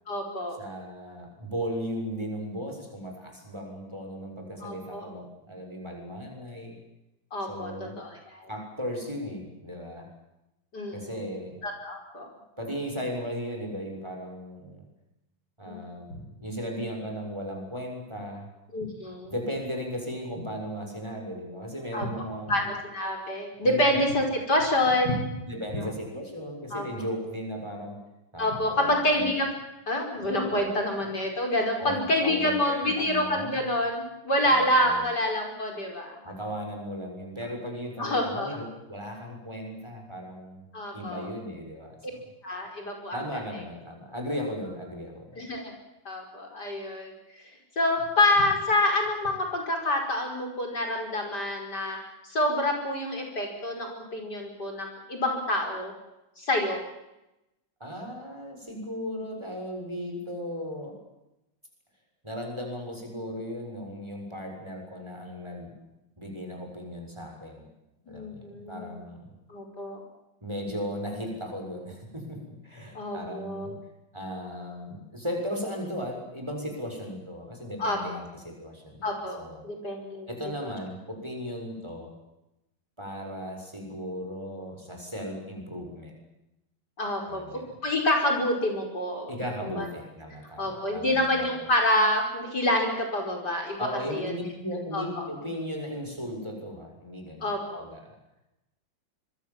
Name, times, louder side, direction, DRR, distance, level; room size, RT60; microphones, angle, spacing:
voice 1, 0.1-0.6 4.6-5.1 7.3-8.5 10.7-11.2 11.6-12.3 15.6-16.2 18.7-19.3 21.9-22.1 22.5-25.3 26.7-26.8 28.4-29.5 29.9-36.1 38.0-38.6 40.7-41.3 42.4-43.4 45.4-45.7 46.1-47.1 47.8-52.0 52.2-55.9 56.4-56.8 68.1-69.0 69.5-70.0 72.9-73.7 77.8-78.3 79.0-80.3 87.0-87.4 87.8-89.3 89.6-89.9 90.6-94.3 94.9-95.3 97.4-97.9, left 1 dB, 55° left, 2 dB, 5.8 m, -27 dB
voice 2, 0.6-6.8 7.5-8.0 8.5-10.1 10.9-11.6 12.6-14.8 15.6-18.5 19.3-22.7 23.6-23.9 25.5-28.0 28.3-29.3 30.4-30.7 31.8-33.6 34.4-35.0 36.2-40.6 40.9-42.2 43.1-45.4 57.8-61.0 62.2-65.8 66.2-67.6 68.1-69.2 70.4-73.7 74.1-79.1 79.4-79.6 80.3-82.1 83.0-86.1 87.3-87.7 89.3-91.5 93.8-98.0, equal, 15° right, 2 dB, 6.9 m, -36 dB
26.5 x 23.0 x 7.4 m, 0.91 s
omnidirectional pair, 2.1 m